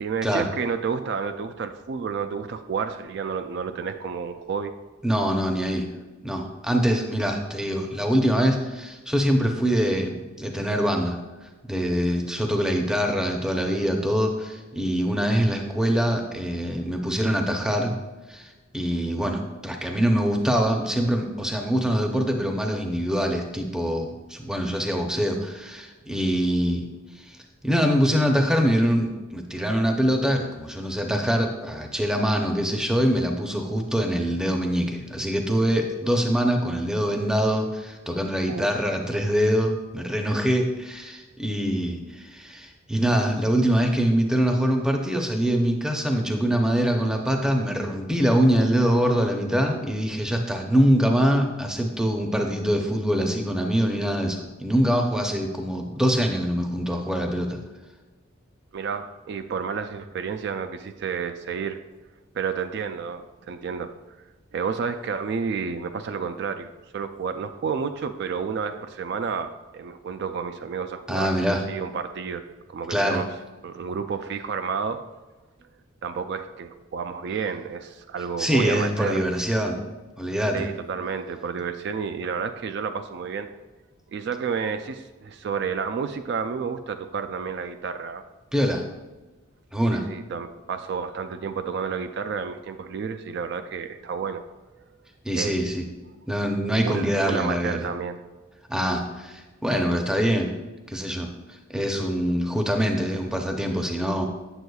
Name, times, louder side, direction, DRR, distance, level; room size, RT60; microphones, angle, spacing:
voice 1, 0.0-4.7 38.5-38.7 40.3-40.5 58.7-61.8 62.3-63.9 64.5-72.4 72.7-73.3 73.6-75.0 76.0-79.3 80.5-83.5 84.1-88.2 89.9-94.4 95.4-95.6 96.8-98.2, right 6 dB, 55° right, 8 dB, 0.3 m, -30 dB
voice 2, 5.0-5.9 6.2-11.2 11.6-17.9 18.3-26.8 27.2-27.4 27.6-57.6 71.1-71.6 72.9-73.2 78.4-79.8 80.2-80.7 88.5-88.8 89.7-90.0 95.2-95.9 96.3-97.8 98.7-100.5 100.9-101.3 101.7-104.3, equal, 5° right, 2 dB, 0.5 m, -24 dB
8.0 x 7.0 x 2.3 m, 1.2 s
head